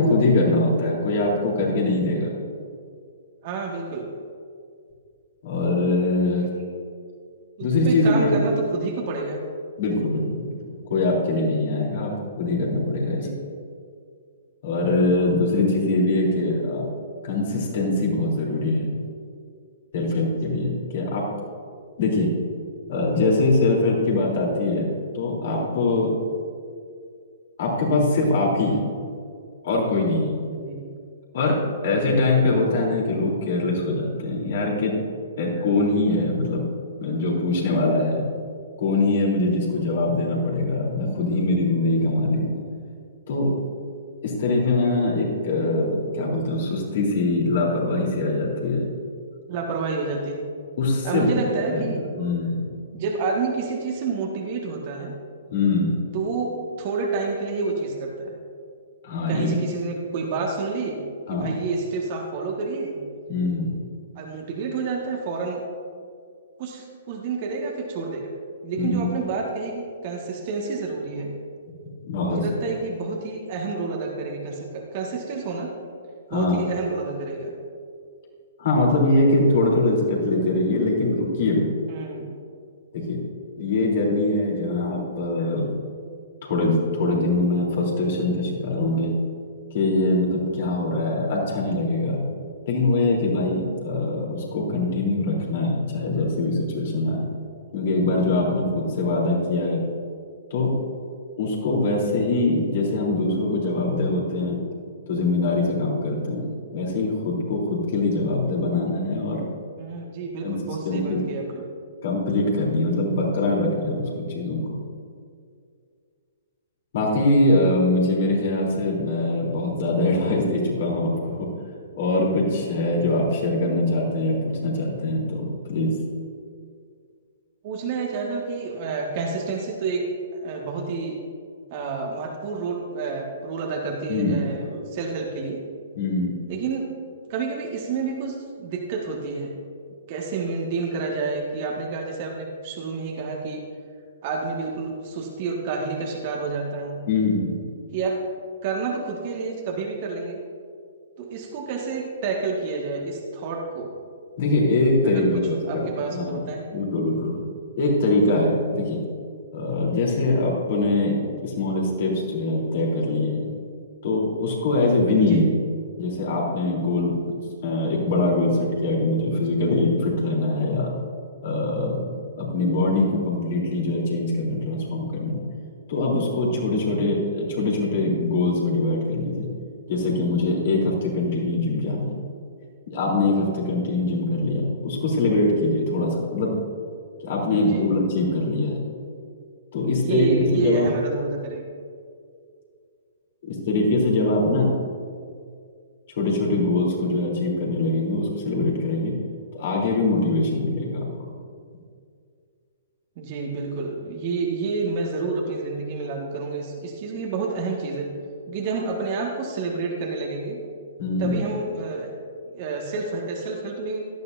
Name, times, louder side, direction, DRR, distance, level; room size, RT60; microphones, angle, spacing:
voice 1, 0.0-2.3 5.4-6.5 7.6-8.5 9.8-10.6 10.9-12.1 12.4-13.3 14.6-16.9 17.2-19.0 19.9-21.2 22.0-22.3 22.9-26.2 27.6-28.8 29.6-30.3 31.3-31.6 31.8-34.9 35.4-36.7 37.0-38.2 38.8-42.6 43.3-43.5 44.2-48.9 50.8-51.3 51.7-51.9 52.2-52.6 55.5-56.0 59.0-59.6 61.3-61.5 63.3-63.7 68.8-69.1 72.1-72.4 76.3-76.6 78.6-81.7 82.9-83.2 83.6-85.7 86.4-89.1 89.7-92.2 92.7-97.3 97.7-99.8 100.5-100.7 101.4-104.6 105.1-109.4 110.4-110.6 110.9-111.2 112.0-114.8 116.9-121.5 122.0-125.9 134.1-134.4 136.0-136.4 147.1-147.6 154.4-156.4 156.7-157.3 157.8-159.0 159.5-163.5 164.0-165.4 166.0-167.3 167.6-170.9 171.4-175.4 175.9-179.5 179.9-182.1 182.9-186.5 187.2-188.8 189.7-190.3 190.5-190.9 193.4-194.7 196.2-199.1 199.5-201.3 211.0-211.4, left 2 dB, 50° left, -2 dB, 3.6 m, -23 dB
voice 2, 3.4-4.1 6.6-6.7 7.6-9.4 13.0-13.5 30.5-30.9 49.5-50.5 51.0-52.0 52.9-55.1 56.1-58.3 59.3-61.0 61.3-63.0 63.6-63.7 64.2-65.6 66.6-68.3 68.6-71.3 72.3-75.7 76.3-77.5 81.9-82.3 97.1-97.2 109.8-111.6 127.6-130.0 130.4-131.2 131.7-135.6 136.5-136.9 137.3-139.5 140.1-143.6 144.2-147.0 147.9-148.3 148.6-150.4 151.2-153.9 155.0-156.6 165.2-165.5 176.7-177.0 187.5-188.0 189.9-191.6 203.2-208.1 208.5-210.6 211.2-212.1 212.5-214.1, right 4 dB, 40° right, 0 dB, 1.9 m, -29 dB
17.0 x 12.5 x 2.7 m, 2.2 s
figure-of-eight pair, 115°, 0 cm